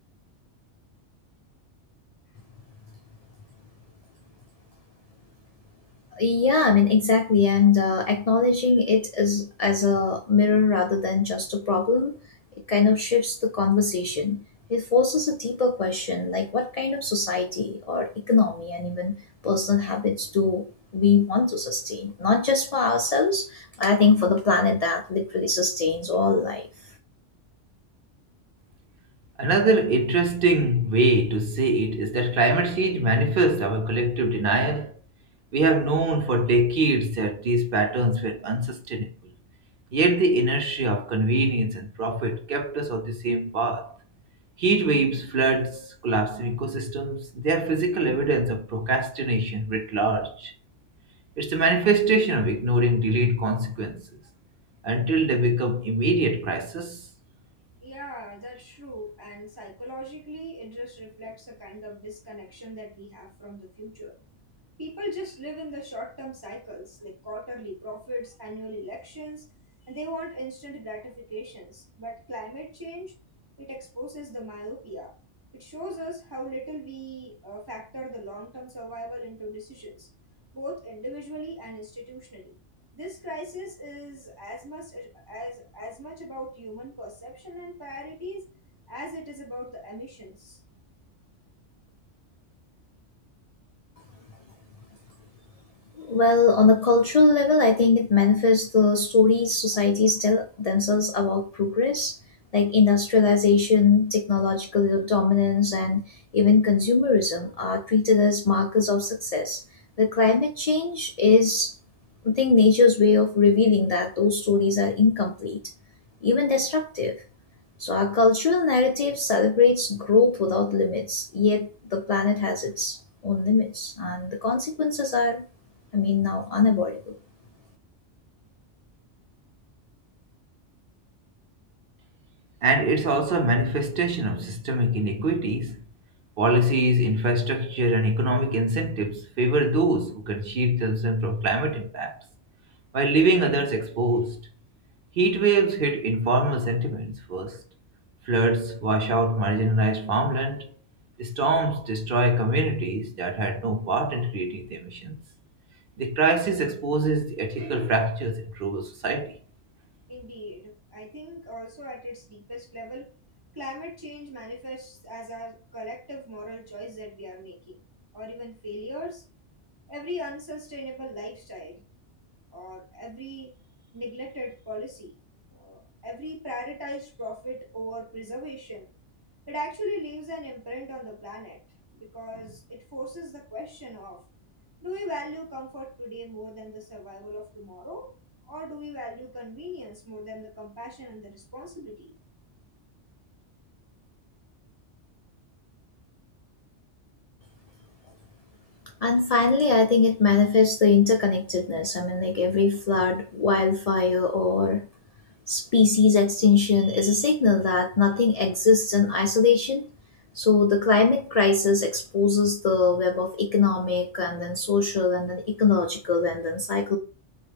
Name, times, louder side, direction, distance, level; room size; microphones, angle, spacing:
voice 1, 6.2-12.2 12.7-14.4 14.7-19.1 19.4-20.7 20.9-26.7 96.0-102.2 102.5-109.6 110.0-111.8 112.2-115.6 116.2-117.2 117.8-123.0 123.2-125.4 125.9-127.0 199.0-204.9 205.5-209.9 210.3-217.0, left 4 dB, 80° left, 0.3 m, -21 dB
voice 2, 29.4-35.0 35.5-39.1 39.9-43.9 44.6-50.5 51.4-54.1 54.8-57.1 132.6-135.8 136.4-142.2 142.9-144.4 145.2-147.6 148.3-150.7 151.2-155.2 156.0-159.4, right 2 dB, 55° right, 0.8 m, -24 dB
voice 3, 57.8-64.2 64.8-69.5 69.8-73.1 73.6-75.1 75.5-80.1 80.5-82.5 82.9-88.4 88.9-90.6 160.1-163.1 163.5-167.8 168.1-169.2 169.9-171.8 172.5-173.5 173.9-175.1 175.5-178.9 179.5-181.6 181.9-184.2 184.8-188.1 188.5-192.1, equal, 40° right, 0.3 m, -38 dB
3.4 x 2.4 x 3.3 m
omnidirectional pair, 1.2 m